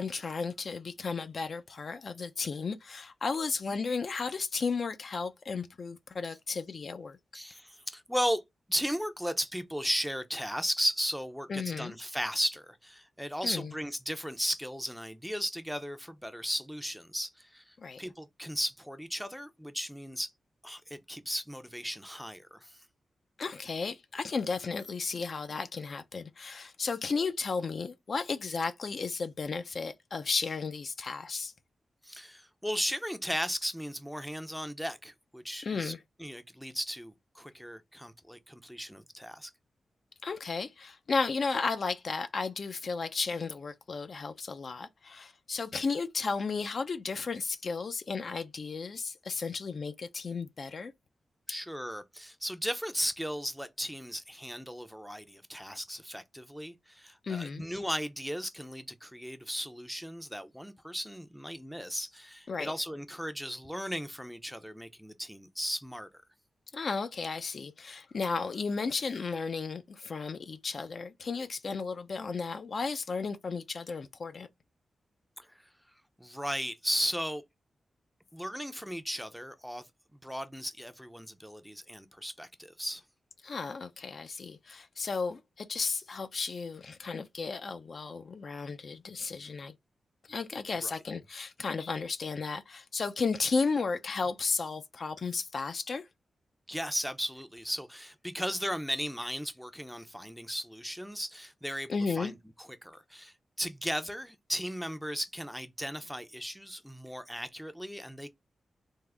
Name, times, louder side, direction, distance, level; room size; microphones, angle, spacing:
voice 1, 0.0-7.2 11.5-11.9 13.4-13.7 17.8-18.0 23.4-31.5 35.6-36.0 40.2-50.9 51.5-51.6 57.2-57.6 62.5-62.7 66.7-74.5 83.4-89.7 90.3-96.1 101.9-102.3, left 4 dB, 60° left, 0.4 m, -34 dB
voice 2, 7.3-8.4 8.7-20.3 20.6-22.8 32.0-35.9 36.2-39.5 51.5-66.1 75.4-75.6 76.2-77.4 78.3-79.8 80.2-83.0 90.8-91.0 96.7-108.3, equal, ahead, 0.5 m, -36 dB
3.6 x 2.0 x 3.3 m
cardioid pair, 65°, 0 cm